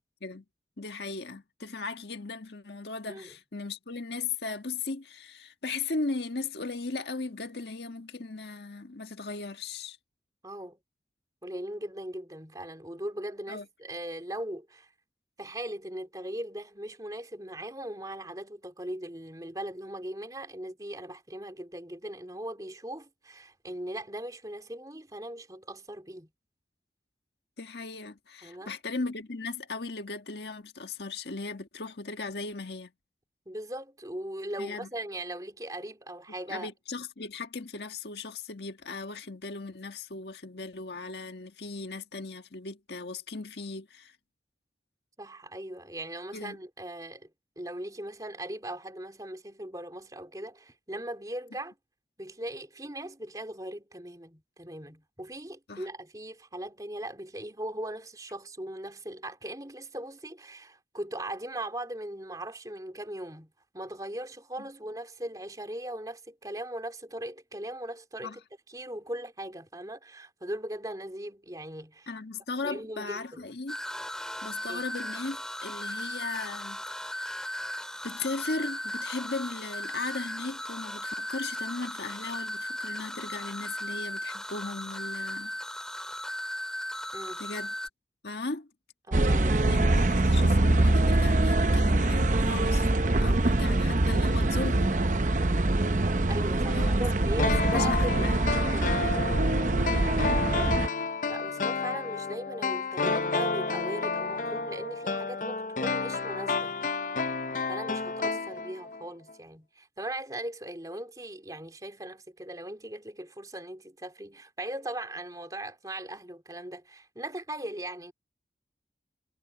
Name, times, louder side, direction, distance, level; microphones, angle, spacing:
voice 1, 0.8-10.0 13.5-13.7 27.6-32.9 34.6-34.9 36.5-44.1 46.3-46.6 55.7-55.9 68.2-68.4 72.1-73.8 74.4-76.8 77.1-77.6 78.0-85.5 87.4-87.7 88.2-88.7 89.6-92.9 93.2-95.0 96.3-97.0 97.4-98.4 99.7-100.1, left 3 dB, 70° left, 1.5 m, -37 dB
voice 2, 10.4-10.8 11.4-14.9 15.4-26.3 28.4-28.7 33.4-36.7 45.2-47.3 47.6-51.7 52.2-68.4 68.7-72.1 72.6-73.5 74.7-74.8 87.1-87.4 89.1-89.9 96.3-99.0 101.3-106.8 107.7-118.1, right 1 dB, 20° right, 3.3 m, -39 dB
sound 1, 73.7-87.9, left 1 dB, 5° left, 4.1 m, -37 dB
sound 2, 89.1-100.9, right 2 dB, 45° right, 0.8 m, -24 dB
sound 3, 97.4-109.0 109.3-109.4, left 4 dB, 45° left, 0.6 m, -31 dB
head